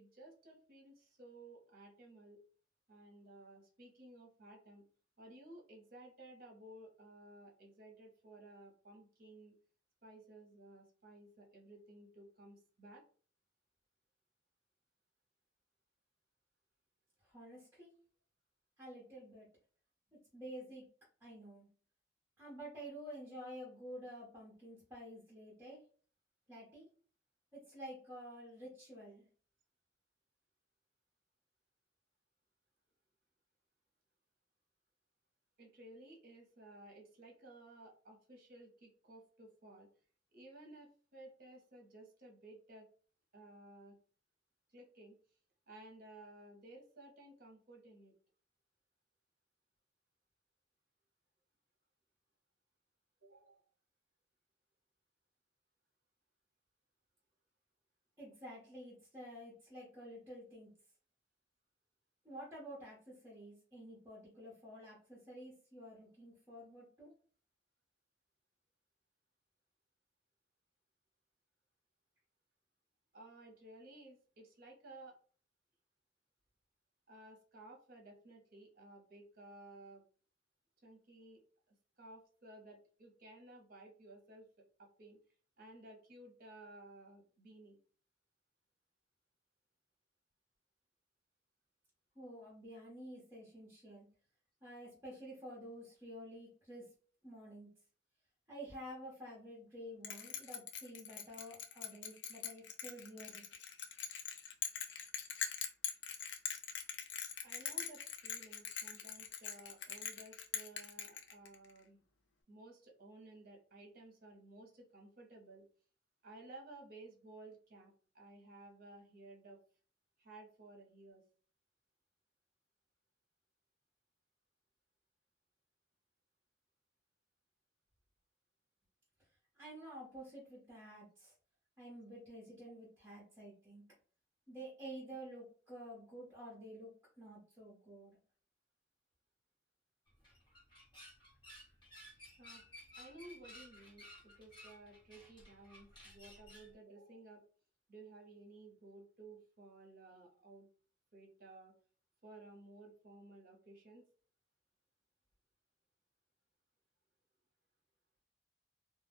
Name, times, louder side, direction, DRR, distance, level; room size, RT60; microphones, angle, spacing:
voice 1, 0.0-2.4 2.9-4.8 5.2-9.5 10.0-13.0 35.6-39.9 40.3-42.8 43.3-44.0 44.7-45.1 45.7-48.1 53.2-53.6 73.1-75.2 77.1-80.0 80.8-81.4 82.0-84.4 84.8-85.2 85.6-87.8 107.4-112.0 112.5-115.7 116.2-119.6 120.2-121.2 142.4-142.7 143.0-147.4 147.9-150.7 151.1-151.7 152.2-154.0, right 2 dB, 50° right, 1 dB, 0.8 m, -56 dB
voice 2, 17.2-17.9 18.8-19.5 20.1-20.8 21.2-21.7 22.4-25.8 26.5-26.9 27.5-29.3 58.2-60.7 62.2-67.1 92.1-94.1 94.6-96.9 97.2-97.7 98.5-103.4 129.5-131.3 131.8-133.8 134.5-136.9 137.2-138.2, equal, 15° right, -7 dB, 0.8 m, -50 dB
Bell, 100.0-111.7, left 8 dB, 70° left, 0.4 m, -43 dB
sound 1, 140.1-146.7, left 1 dB, 25° left, 1.2 m, -57 dB
2.2 x 2.1 x 3.3 m, 0.42 s
head